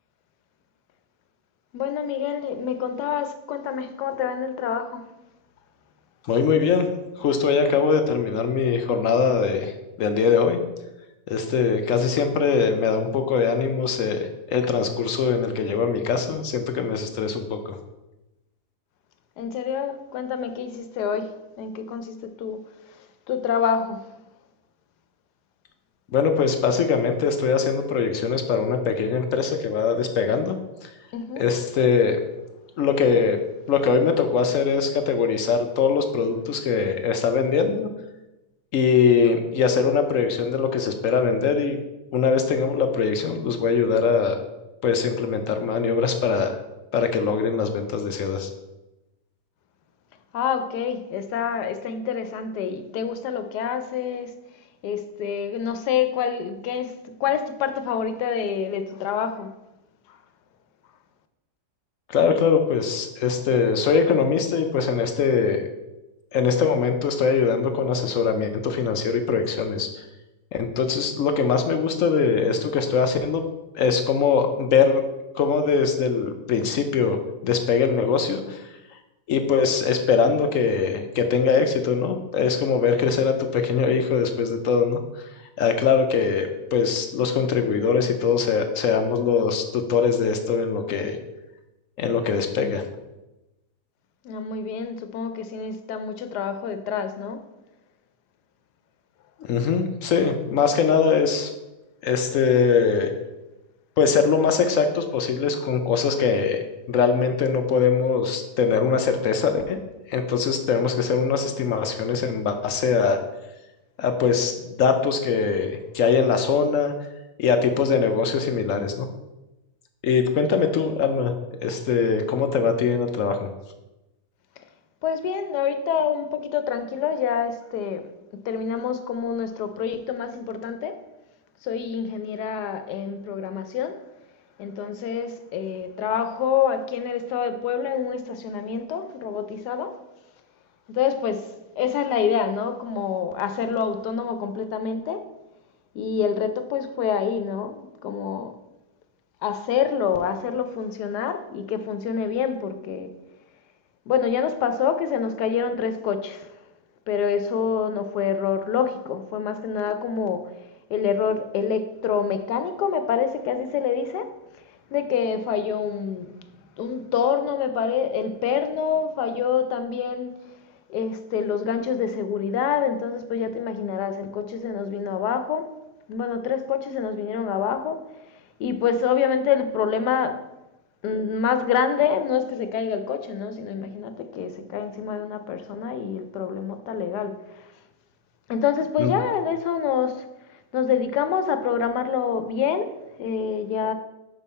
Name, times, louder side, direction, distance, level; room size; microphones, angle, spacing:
voice 1, 1.7-5.0 19.4-23.0 23.3-24.1 31.1-31.5 50.3-54.3 54.8-59.5 60.1-60.2 94.2-97.4 125.0-128.1 128.4-131.0 131.6-134.0 134.6-140.0 140.9-145.3 145.9-148.5 149.4-153.1 154.1-156.5 157.1-160.5 160.9-164.4 164.7-166.4 166.7-170.5 170.9-175.7 176.1-178.0 178.6-180.4 181.0-187.7 188.5-190.3 190.7-193.9, left 7 dB, 90° left, 1.2 m, -26 dB
voice 2, 6.2-6.9 7.2-9.7 10.0-10.6 11.3-17.8 26.1-30.6 30.8-30.9 31.4-32.2 32.8-33.4 33.7-37.9 38.7-41.8 42.1-44.4 44.8-46.6 46.9-48.5 62.1-65.6 66.3-70.0 70.5-73.4 73.7-75.0 75.3-78.7 79.3-85.0 85.6-91.2 92.0-92.8 99.5-101.5 102.0-103.1 104.0-106.6 106.9-109.8 110.1-113.2 114.0-116.9 117.4-119.1 120.0-121.3 121.6-123.5 189.0-189.1, left 6 dB, 65° left, 0.9 m, -22 dB
5.7 x 5.4 x 4.2 m
omnidirectional pair, 1.7 m